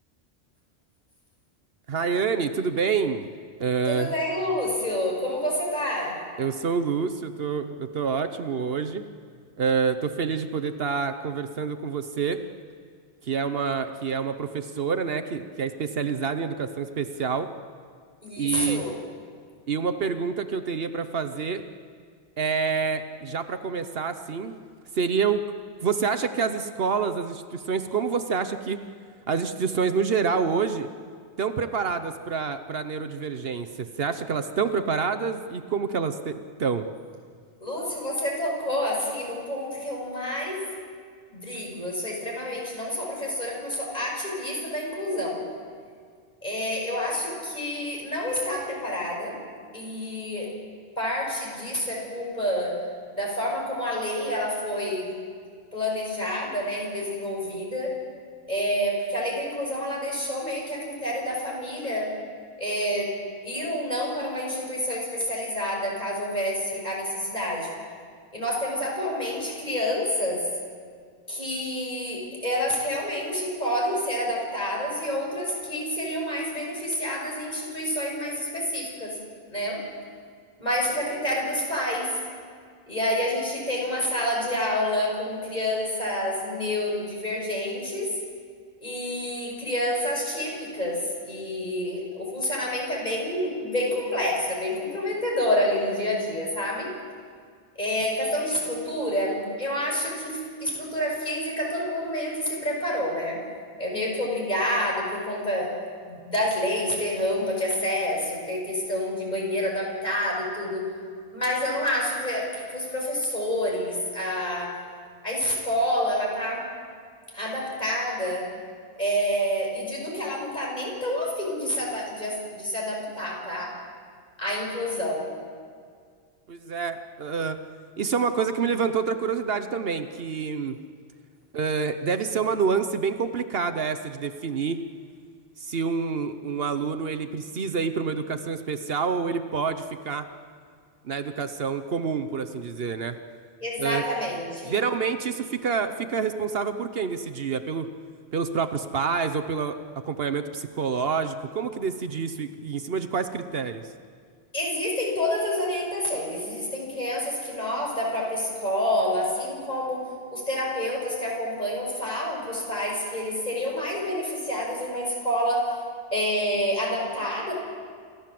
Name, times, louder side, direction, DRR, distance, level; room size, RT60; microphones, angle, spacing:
voice 1, 1.9-3.3 3.6-4.1 6.4-9.0 9.6-12.4 13.2-17.5 18.4-18.9 19.7-21.6 22.4-24.6 24.9-25.4 25.8-28.8 29.3-30.9 31.4-36.9 126.5-127.7 128.0-130.8 131.5-134.8 135.6-140.3 141.0-143.2 143.8-144.0 144.6-147.9 148.3-149.8 150.1-153.9, right 5 dB, 65° right, 9 dB, 1.1 m, -27 dB
voice 2, 3.9-6.2 18.2-18.9 37.6-40.6 41.3-45.4 46.4-49.4 49.7-50.5 51.0-52.7 53.1-55.1 55.7-57.9 58.5-62.1 62.6-63.1 63.4-67.7 68.3-70.5 71.3-79.1 79.5-79.8 80.6-82.2 82.9-88.1 88.8-96.9 97.8-103.4 103.8-105.7 106.1-110.9 111.3-114.7 115.2-116.7 117.3-118.5 119.0-123.7 124.4-125.3 143.6-144.8 154.5-160.0 160.3-165.8 166.1-167.5, left 1 dB, 40° left, -2 dB, 5.8 m, -28 dB
28.5 x 13.5 x 7.6 m, 2.1 s
omnidirectional pair, 1.1 m